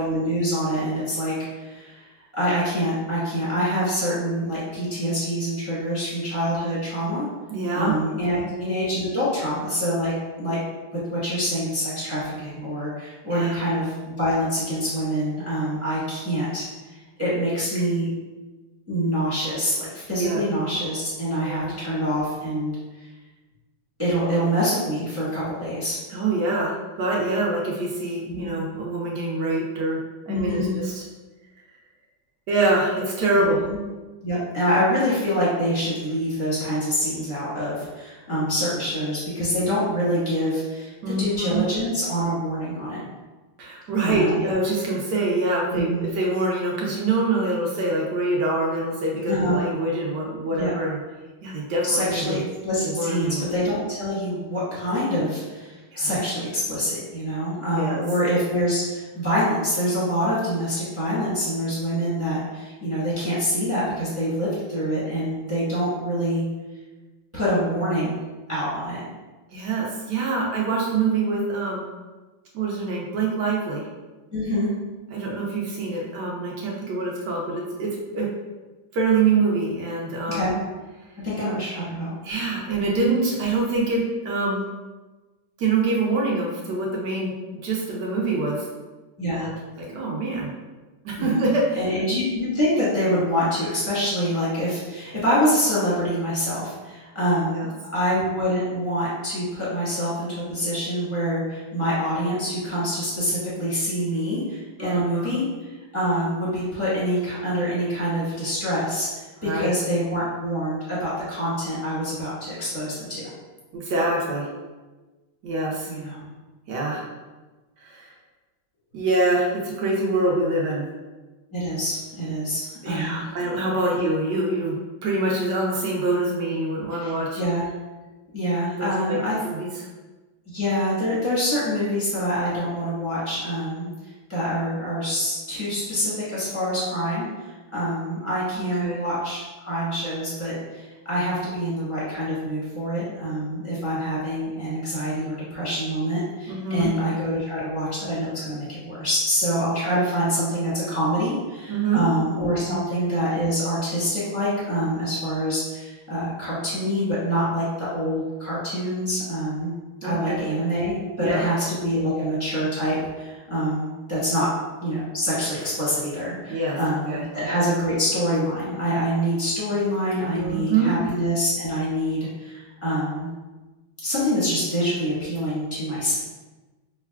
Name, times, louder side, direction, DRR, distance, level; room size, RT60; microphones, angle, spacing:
voice 1, 0.0-2.0 2.3-7.3 7.7-10.1 10.4-10.6 11.1-16.6 16.9-18.1 18.9-22.7 24.0-25.9 28.3-28.5 30.3-30.7 33.7-33.8 34.2-40.9 41.2-43.0 44.0-44.4 45.7-46.1 49.3-49.6 50.5-50.7 51.8-66.4 67.3-68.2 68.5-69.0 74.3-74.7 80.3-80.5 81.2-82.1 89.2-89.5 91.2-91.4 91.7-97.7 97.9-105.5 105.9-113.2 115.9-116.2 121.5-123.2 123.8-124.0 127.0-127.1 127.4-127.7 128.3-129.3 130.5-133.9 134.3-159.7 160.0-164.5 164.8-173.3 174.0-176.2, equal, 10° right, -10 dB, 0.8 m, -25 dB
voice 2, 7.5-7.9 8.3-8.5 13.3-13.6 20.1-20.4 21.4-21.7 26.1-30.0 30.3-31.0 32.5-33.6 41.0-41.6 43.6-51.0 51.4-52.4 52.8-53.4 55.9-56.2 57.7-58.0 69.5-71.8 72.5-73.8 75.1-78.3 78.9-80.4 82.2-84.6 85.6-88.7 89.3-90.5 91.0-91.9 97.5-97.7 104.8-105.4 109.4-109.7 113.7-114.5 115.4-115.9 116.7-117.1 117.8-118.1 118.9-120.8 122.8-124.8 125.0-127.4 128.8-129.2 129.4-129.7 138.5-139.0 146.5-146.9 150.1-150.3 151.7-152.0 152.7-152.8 160.0-160.4 161.2-161.4 166.5-166.8 167.1-167.2 170.4-171.0, right 2 dB, 70° right, -3 dB, 1.1 m, -25 dB
5.5 x 2.2 x 2.3 m, 1.2 s
omnidirectional pair, 2.2 m